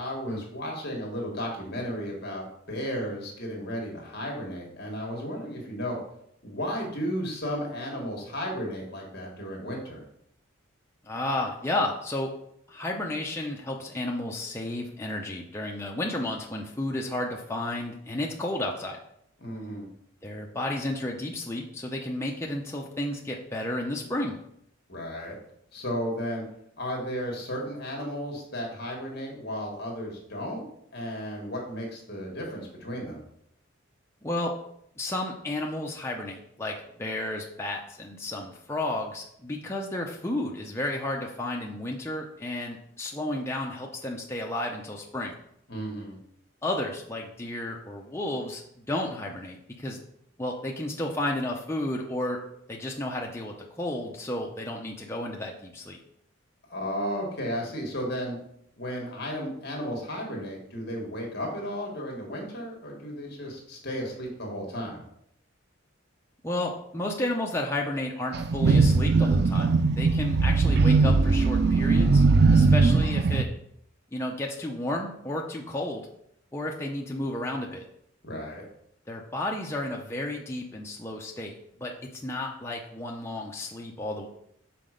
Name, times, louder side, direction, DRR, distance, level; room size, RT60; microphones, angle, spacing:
voice 1, 0.0-6.0 6.4-10.0 19.4-19.9 24.9-25.4 25.7-26.4 26.8-30.6 30.9-33.2 45.7-46.2 56.7-58.4 58.7-65.0 78.2-78.6, equal, 50° left, 0 dB, 1.6 m, -34 dB
voice 2, 11.0-12.3 12.7-19.0 20.2-24.4 34.2-34.5 35.0-36.7 37.0-45.4 46.6-50.0 50.4-52.4 52.7-56.0 66.4-72.2 72.5-73.5 74.1-76.1 76.5-77.9 79.1-81.5 81.8-84.3, left 1 dB, 10° left, -1 dB, 0.5 m, -32 dB
sound 1, 68.3-73.4, right 4 dB, 50° right, 0.4 m, -20 dB
5.9 x 4.1 x 5.1 m, 0.73 s
head